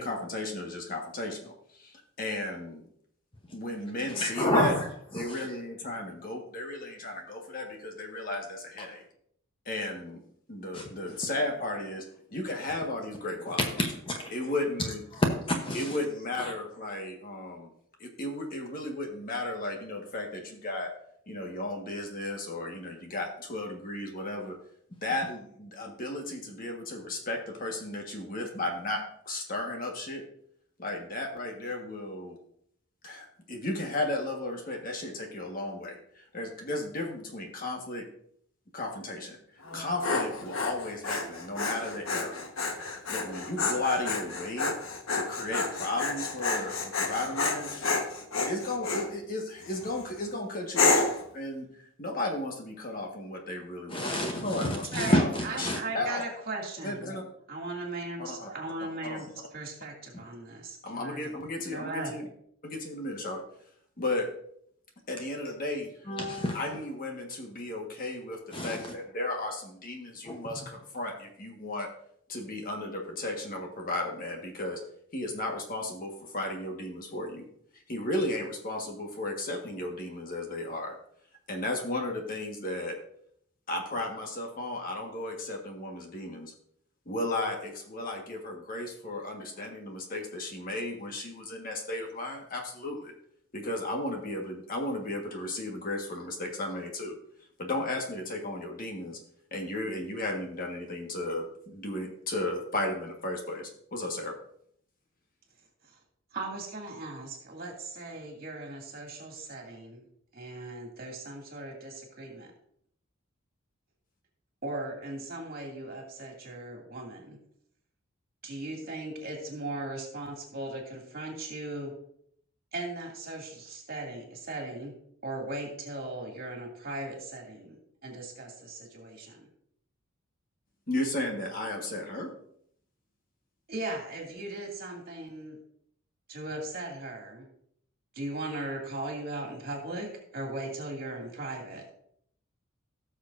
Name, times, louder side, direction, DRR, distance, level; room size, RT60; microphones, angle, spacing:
voice 1, 0.0-2.9 3.5-4.7 5.1-9.0 9.6-10.2 10.5-13.7 14.3-15.0 15.7-17.7 18.0-20.9 21.3-24.6 25.0-30.2 30.8-32.4 33.0-38.1 38.7-39.4 39.7-42.4 43.1-44.7 45.1-47.7 48.5-51.7 52.0-54.2 54.4-55.3 55.6-55.7 55.9-56.2 56.8-57.2 58.2-58.5 59.0-59.2 60.8-62.3 62.6-63.4 64.0-64.3 65.1-65.9 66.5-71.9 72.3-74.8 75.1-77.5 77.7-81.0 81.5-83.0 83.7-86.5 87.0-93.1 93.5-97.2 97.6-99.2 99.5-104.3 130.9-132.3, left 2 dB, 40° left, 2 dB, 1.5 m, -34 dB
voice 2, 4.1-4.9 5.2-5.5 10.7-10.9 13.8-14.3 15.1-16.0 16.4-16.5 53.9-55.8 66.1-66.6 68.5-68.9 70.2-70.4, left 1 dB, 25° left, 3 dB, 0.9 m, -29 dB
Dog, 39.6-49.1 49.6-50.0 50.7-51.3, left 3 dB, 75° left, 1.3 m, -30 dB
voice 3, 54.9-57.1 57.5-61.3 61.7-62.2 106.3-110.0 110.3-112.5 114.6-117.4 118.4-121.9 122.7-124.9 125.2-127.7 128.0-129.4 133.7-135.6 136.3-137.5 138.1-140.1 140.3-141.8, right 2 dB, 45° right, -1 dB, 2.5 m, -38 dB
17.0 x 6.5 x 2.6 m, 0.67 s
head